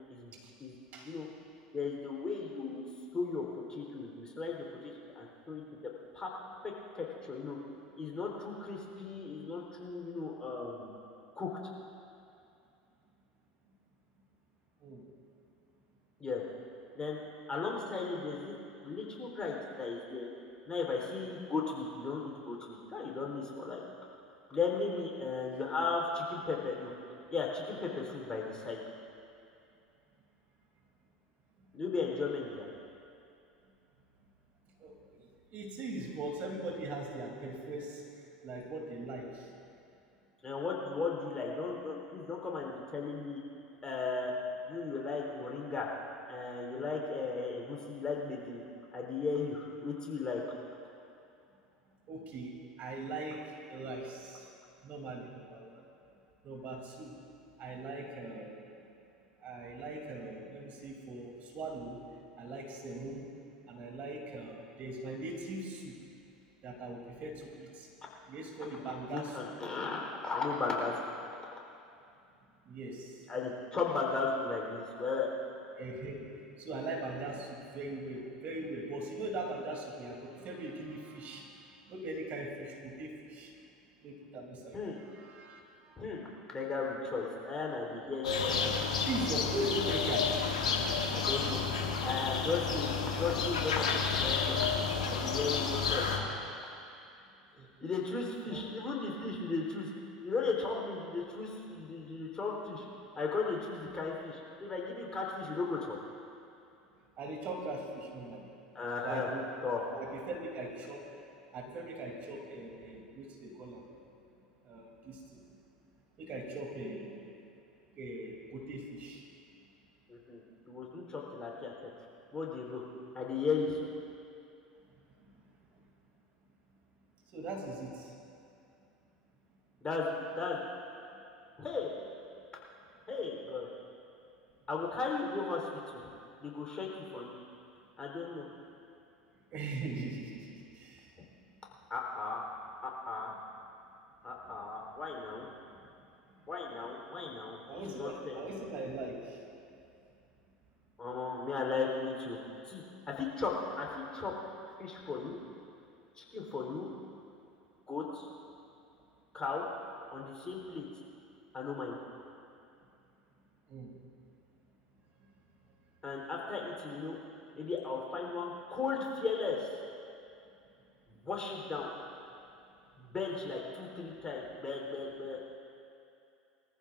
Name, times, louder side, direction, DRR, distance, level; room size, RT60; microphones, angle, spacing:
voice 1, 0.1-0.8 1.0-1.3 1.7-2.9 3.1-5.6 6.1-6.3 6.6-7.6 8.0-10.9 11.4-11.5 16.2-16.4 16.9-17.2 17.5-18.6 18.8-20.3 20.7-23.8 24.5-26.9 27.3-28.8 31.7-32.7 40.4-43.4 43.8-44.3 44.6-45.9 46.3-48.6 48.9-50.4 69.1-71.1 73.3-75.3 84.7-85.0 86.0-86.2 86.5-88.7 91.1-91.6 92.0-96.5 97.5-99.9 100.2-102.9 103.1-106.0 108.7-109.3 109.6-109.8 120.1-121.9 122.3-122.8 123.1-123.9 129.8-130.6 131.6-131.9 133.1-133.7 134.7-135.6 135.9-136.1 136.4-137.4 138.0-138.5 141.2-141.3 141.9-142.5 142.8-143.3 144.2-145.5 146.5-148.4 151.0-152.4 152.7-154.3 154.8-155.4 156.2-156.9 157.9-158.3 159.3-159.7 160.1-160.9 161.5-162.0 166.0-167.2 167.5-169.6 171.1-171.9 173.0-175.4, left 4 dB, 25° left, -2 dB, 3.7 m, -36 dB
voice 2, 35.5-38.0 38.4-39.5 52.1-52.5 52.8-54.5 54.8-55.8 56.4-57.2 57.6-58.6 59.4-62.0 62.4-63.3 63.7-65.9 66.6-67.9 68.3-69.4 72.6-73.1 75.8-81.6 81.9-83.5 84.0-86.0 89.0-90.4 97.6-97.7 98.5-98.6 107.2-108.5 109.0-109.4 109.9-111.0 111.5-113.8 114.6-115.4 116.2-117.2 117.9-119.2 127.3-128.1 139.5-141.1 147.7-149.4 163.7-163.9, right 2 dB, 45° right, 0 dB, 3.0 m, -41 dB
sound 1, 88.2-96.2, left 5 dB, 80° left, 1.7 m, -31 dB
24.0 x 14.5 x 2.6 m, 2.6 s
hypercardioid pair, 80°, 4 cm